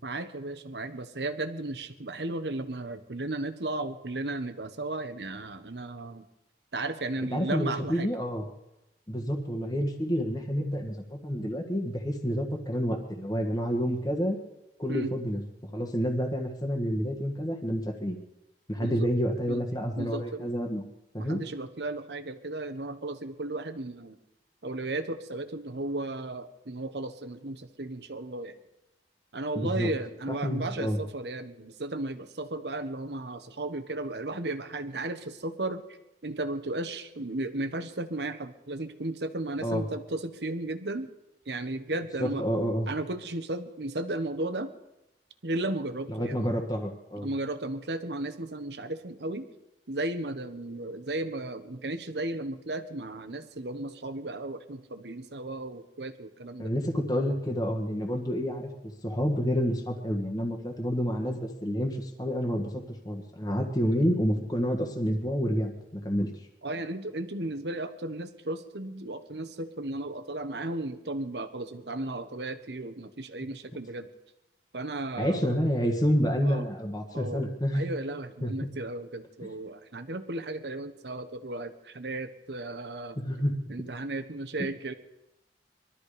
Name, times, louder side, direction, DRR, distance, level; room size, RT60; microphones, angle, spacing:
voice 1, 0.0-6.3 6.7-8.1 14.9-15.1 18.8-19.1 19.5-19.6 20.0-20.5 21.2-24.2 24.6-28.6 29.3-35.8 36.2-41.1 41.5-42.4 42.9-44.7 45.4-46.5 47.2-49.5 49.9-56.7 66.6-74.1 74.7-75.6 76.4-76.7 77.1-77.5 77.7-83.2 83.7-84.9, right 2 dB, 70° right, 10 dB, 1.3 m, -35 dB
voice 2, 7.3-8.4 9.1-14.4 14.8-15.4 15.7-18.2 18.7-20.8 21.1-21.4 29.5-29.9 30.3-31.0 39.6-39.9 42.2-42.9 46.1-47.3 56.6-58.7 59.0-62.7 63.0-66.3 75.2-77.8 78.4-78.7 83.2-83.6, equal, 20° left, 2 dB, 1.6 m, -29 dB
22.0 x 13.0 x 5.1 m, 0.92 s
head